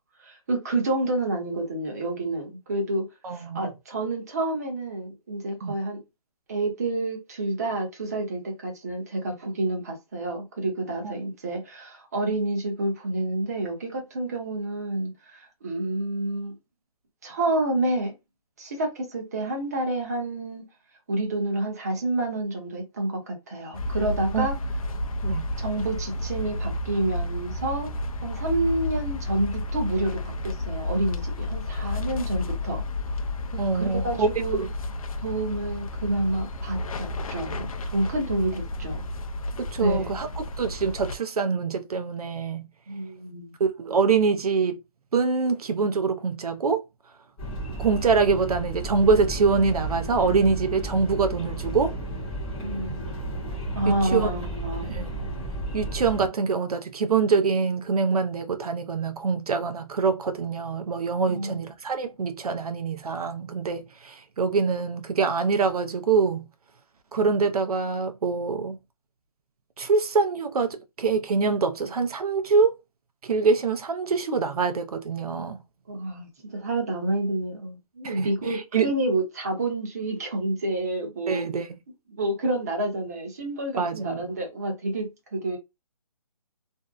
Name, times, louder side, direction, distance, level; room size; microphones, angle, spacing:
voice 1, 0.2-6.0 6.5-16.5 17.2-18.1 18.6-20.7 21.1-24.6 25.6-27.9 28.2-32.8 33.7-34.6 35.2-39.0 39.8-40.1 42.9-43.5 52.6-53.2 53.7-54.9 61.3-61.6 75.9-81.5 82.1-85.6, right 2 dB, 25° right, 0.7 m, -29 dB
voice 2, 3.2-3.7 5.6-5.7 11.0-11.1 24.3-24.5 25.2-25.5 33.5-34.3 34.6-34.7 39.6-42.7 43.6-44.8 45.1-46.8 47.8-52.0 53.9-54.3 54.9-55.1 55.7-66.5 67.1-68.8 69.8-72.7 73.2-75.6 78.0-78.9 81.3-81.7 83.8-84.2, right 5 dB, 75° right, 0.5 m, -25 dB
sound 1, 23.7-41.2, left 2 dB, 65° left, 0.4 m, -31 dB
sound 2, 47.4-56.3, right 1 dB, 10° left, 0.7 m, -33 dB
2.6 x 2.1 x 2.3 m
hypercardioid pair, 170°, 19 cm